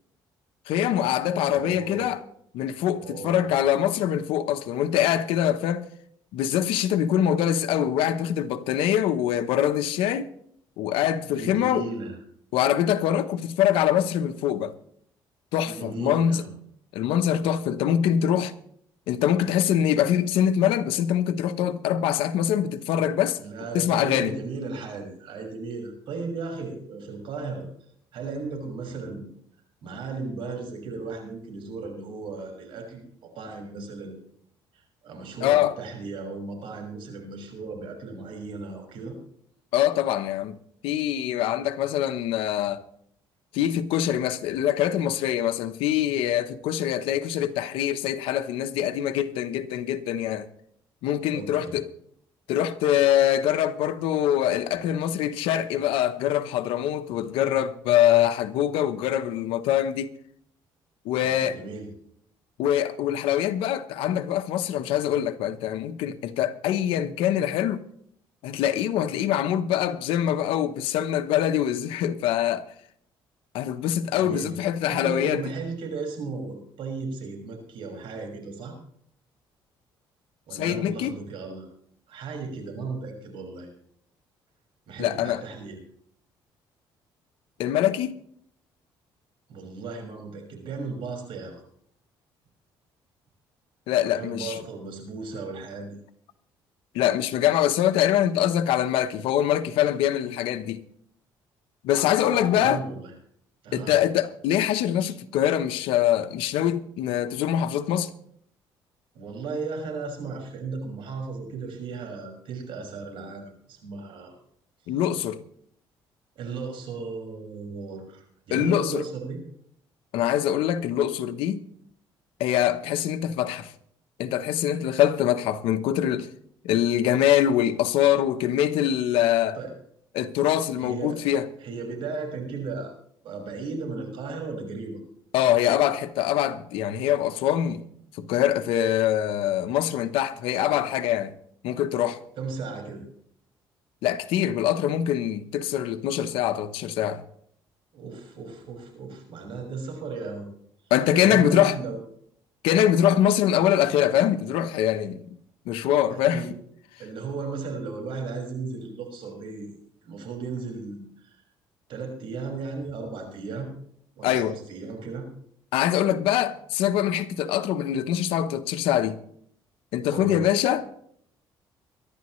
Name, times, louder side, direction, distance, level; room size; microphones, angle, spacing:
voice 1, 0.7-2.2 2.5-5.9 6.3-10.3 10.8-11.8 12.5-14.7 15.5-16.4 16.9-18.5 19.1-23.4 23.7-24.3 35.4-35.7 39.7-40.6 40.8-42.8 43.5-50.5 51.0-51.9 52.5-60.1 61.0-61.6 62.6-67.8 68.4-72.7 73.5-75.5 80.5-81.2 85.0-85.4 87.6-88.2 93.9-94.6 96.9-100.8 101.8-102.8 103.7-108.1 114.9-115.4 118.5-119.0 120.1-121.7 122.4-123.7 124.2-126.3 126.6-129.6 130.1-131.5 135.3-137.8 138.2-141.3 141.6-142.2 144.0-147.2 150.9-151.7 152.6-155.2 155.6-156.4 164.2-164.6 165.7-169.2 169.9-170.9, left 11 dB, 90° left, 1.0 m, -24 dB
voice 2, 1.4-2.1 3.0-3.6 11.2-12.2 15.6-16.5 23.4-27.7 28.1-29.2 29.8-34.2 34.7-39.1 51.3-51.7 61.2-61.9 74.1-74.6 74.9-78.8 80.5-81.7 82.1-83.7 84.9-85.8 89.5-91.6 94.1-96.0 102.2-103.1 103.6-104.0 109.1-114.4 116.4-119.4 129.5-129.7 130.8-131.2 131.6-132.9 133.2-135.0 142.4-143.0 147.9-150.5 151.1-152.0 156.1-156.5 157.0-159.7 160.0-161.4 161.9-163.7 164.2-165.3 170.1-170.4, right 4 dB, 75° right, 5.8 m, -35 dB
23.5 x 12.0 x 3.2 m
cardioid pair, 100°, 9 cm